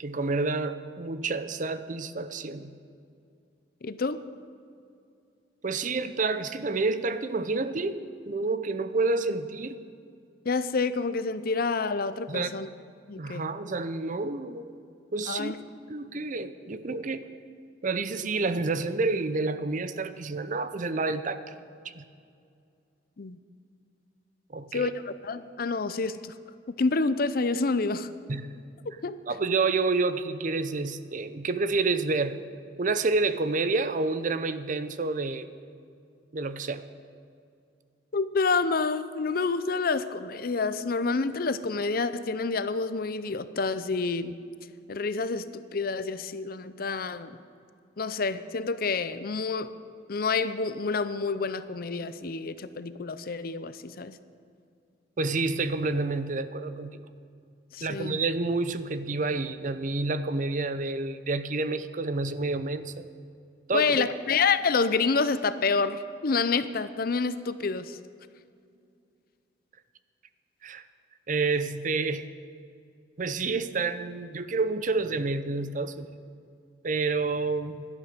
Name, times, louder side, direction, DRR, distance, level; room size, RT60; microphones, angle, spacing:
voice 1, 0.0-2.7 5.6-9.8 12.3-12.5 13.2-14.7 15.1-15.5 15.9-17.3 17.8-21.5 21.8-22.0 24.5-24.9 28.3-28.5 29.3-32.4 32.8-35.5 36.3-36.8 55.2-57.0 57.8-63.1 63.7-64.1 70.6-70.8 71.3-72.2 73.2-76.1 76.8-77.9, right 3 dB, 45° right, 12 dB, 0.7 m, -29 dB
voice 2, 3.8-4.2 10.5-12.7 13.1-13.5 15.3-15.6 23.2-23.4 24.7-26.3 26.7-28.1 29.0-29.2 38.1-44.3 44.9-47.4 48.0-49.7 50.1-54.2 57.7-58.2 63.7-68.0, left 4 dB, 55° left, 13 dB, 0.6 m, -28 dB
17.5 x 12.0 x 5.1 m, 2.4 s
head